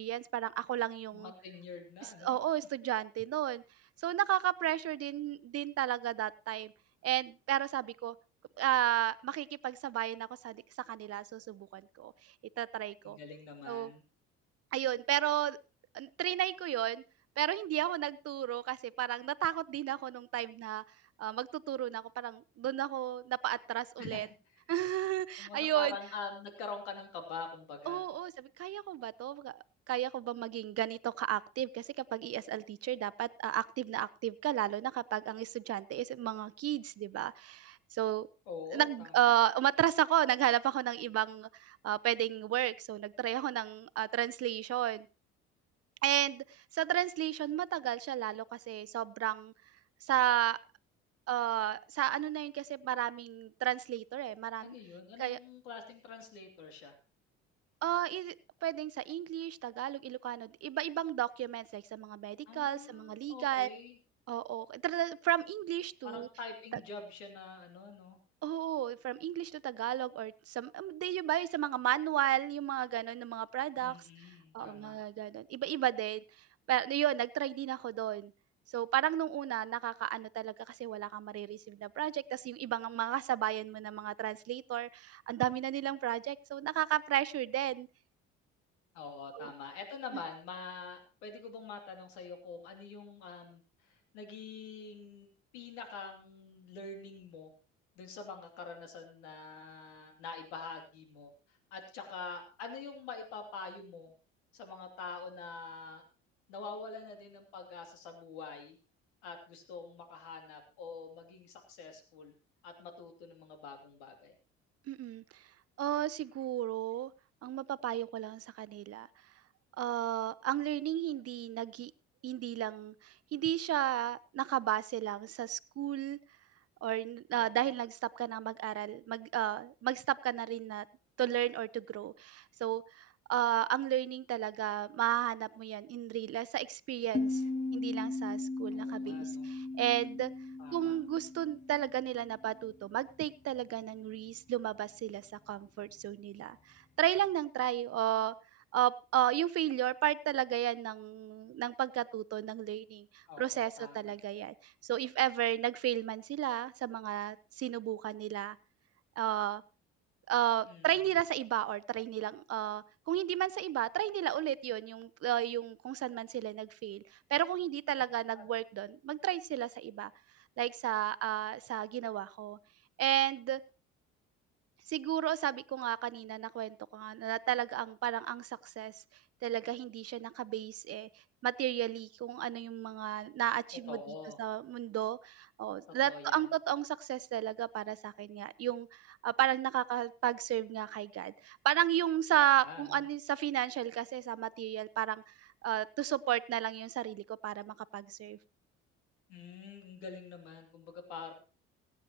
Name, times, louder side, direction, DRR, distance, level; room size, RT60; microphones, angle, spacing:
voice 1, 0.0-1.3 2.2-3.6 4.0-6.7 7.0-8.1 8.6-12.1 12.6-13.2 13.7-13.9 14.7-15.6 15.9-17.0 17.4-20.8 21.2-24.3 24.7-25.9 27.9-29.6 29.9-38.3 38.7-45.1 46.0-49.5 50.0-50.6 51.3-54.7 55.2-55.4 57.8-58.3 58.6-63.7 64.3-66.3 68.4-74.0 74.5-76.2 76.7-78.3 78.7-87.9 89.3-89.5 114.9-115.2 115.8-117.1 117.4-119.1 119.8-121.9 122.2-126.2 126.8-130.8 131.2-137.4 137.7-140.3 140.7-146.6 147.0-148.3 148.7-158.6 159.2-159.6 160.3-167.0 167.3-170.1 170.6-172.6 173.0-173.6 174.9-178.9 179.4-181.1 181.4-184.0 184.4-195.3 195.6-198.4, right 12 dB, 50° right, 19 dB, 0.7 m, -33 dB
voice 2, 1.1-2.4 13.0-14.0 24.0-24.3 25.4-28.2 38.5-39.3 54.6-56.9 62.5-64.0 66.0-68.2 73.8-75.0 88.9-97.5 98.0-101.3 101.7-104.1 104.5-106.0 106.5-108.8 109.2-112.3 112.6-114.3 127.3-127.7 138.7-139.5 140.6-141.0 153.3-154.2 160.7-160.9 168.3-168.4 183.9-184.4 186.0-186.5 192.3-193.0 199.3-201.3, left 4 dB, 85° left, 5 dB, 2.8 m, -46 dB
sound 1, 137.1-142.5, left 3 dB, 25° left, 0.9 m, -37 dB
21.5 x 9.3 x 3.0 m, 0.33 s
hypercardioid pair, 65°, 32 cm